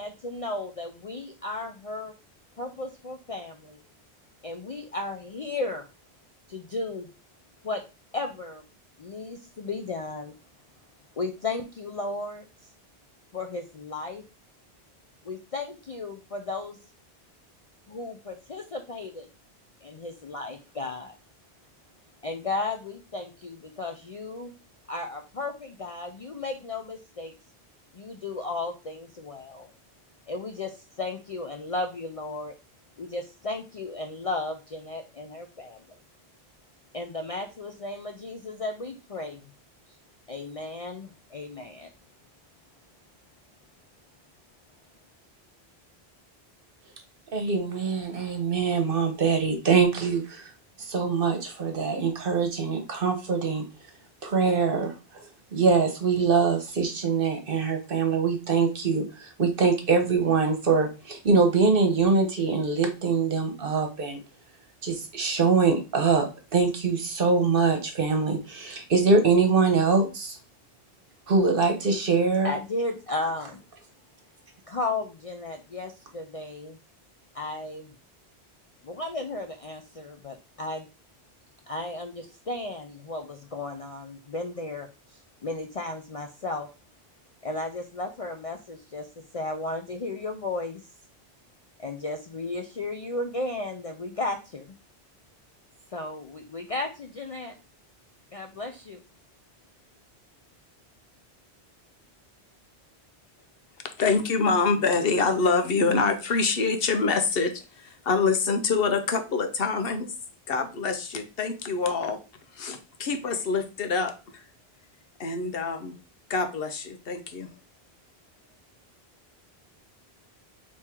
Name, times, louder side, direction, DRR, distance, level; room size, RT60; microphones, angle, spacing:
voice 1, 0.0-2.1 2.6-3.8 4.4-5.9 6.5-7.1 7.6-7.8 8.1-8.6 9.0-10.4 11.2-12.4 13.3-14.2 15.2-16.8 17.9-19.3 19.8-21.1 22.2-24.5 24.9-27.3 27.9-29.7 30.3-32.5 33.0-35.9 36.9-39.5 40.3-41.9 72.4-73.6 74.7-76.8 77.3-78.0 78.8-80.9 81.7-86.7 87.4-89.1 89.3-90.9 91.8-94.8 95.9-97.6 98.3-99.0, left 2 dB, 45° left, 4 dB, 0.5 m, -34 dB
voice 2, 47.3-50.5 50.8-53.6 54.2-54.9 55.5-64.2 64.8-66.3 66.5-70.4 71.3-72.5, right 4 dB, 60° right, 4 dB, 1.1 m, -23 dB
voice 3, 104.0-110.1 110.5-112.2 112.5-114.4 115.2-115.9 116.3-117.5, left 4 dB, 65° left, 6 dB, 0.9 m, -26 dB
3.6 x 3.0 x 4.4 m, 0.30 s
omnidirectional pair, 1.1 m